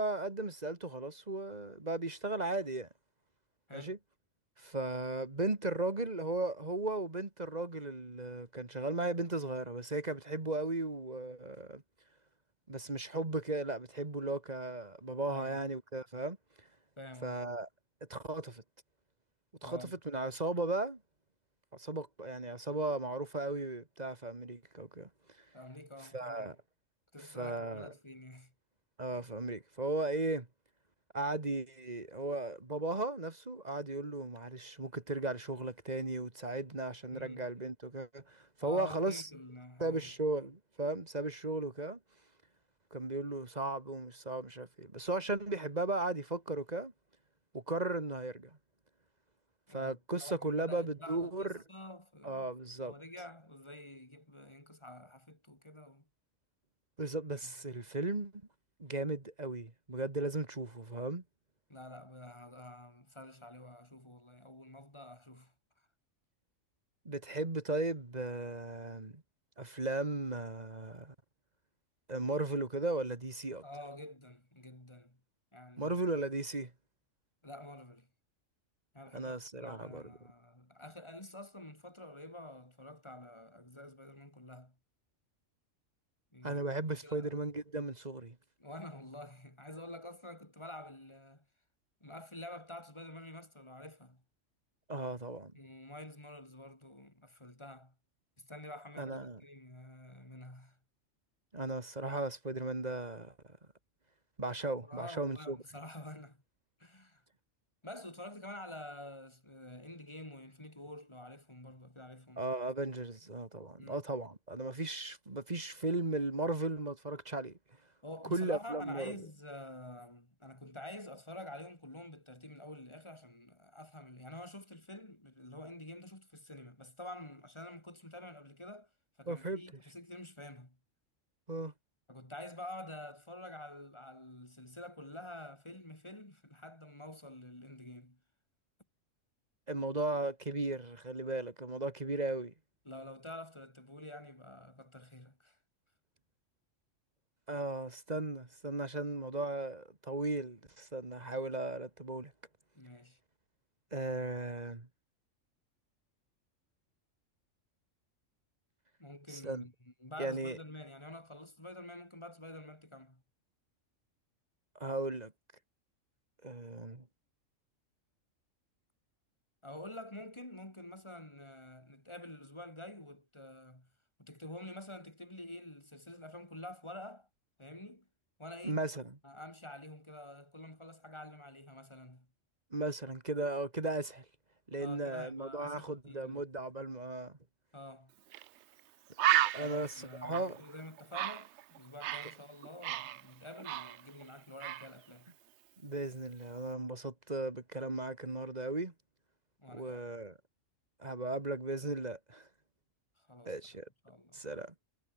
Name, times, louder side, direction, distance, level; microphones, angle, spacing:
voice 1, 0.0-2.9 3.7-4.0 4.6-11.8 12.7-16.4 17.2-17.7 18.1-18.6 19.6-21.0 21.7-25.1 26.1-26.6 27.3-27.9 29.0-30.5 31.1-39.3 39.8-42.0 42.9-46.9 47.5-48.6 49.7-51.6 52.2-53.0 57.0-58.3 58.8-61.2 67.1-69.2 69.6-71.1 72.1-73.6 75.8-76.7 79.1-80.2 86.4-88.4 94.9-95.5 99.0-99.4 101.5-103.3 104.4-105.6 112.4-117.6 118.3-119.2 129.3-129.6 131.5-131.7 139.7-142.5 147.5-152.3 153.9-154.9 159.3-159.7 160.2-160.6 164.8-165.3 166.4-167.1 178.6-179.1 182.7-184.2 184.7-187.4 189.5-190.6 195.8-198.9 199.7-200.4 201.0-202.5 203.5-203.9 204.3-204.7, right 2 dB, 30° right, 2.4 m, -36 dB
voice 2, 15.3-15.6 17.0-17.4 19.6-19.9 25.5-26.6 27.1-28.5 37.1-37.5 38.6-40.1 49.7-52.5 52.8-56.1 57.4-57.5 61.7-65.5 73.6-75.2 75.5-76.0 77.4-78.1 78.9-84.7 86.3-86.7 87.0-87.3 88.6-91.4 92.0-94.2 95.5-97.9 98.4-100.8 104.8-106.4 106.8-107.2 107.8-112.5 113.8-114.0 118.0-128.9 129.2-130.8 132.1-138.2 142.8-145.6 152.7-153.2 159.0-163.2 169.6-173.9 174.2-177.3 177.6-178.1 178.4-178.8 179.2-182.3 184.8-186.4 187.7-188.1 189.5-195.3 199.6-200.0 203.2-203.6 204.0-204.4, left 1 dB, 20° left, 4.6 m, -49 dB
Bird, 188.3-188.5 188.8-188.9 189.2-192.4 192.6-194.3 194.6-194.9, right 13 dB, 65° right, 0.8 m, -33 dB
omnidirectional pair, 1.3 m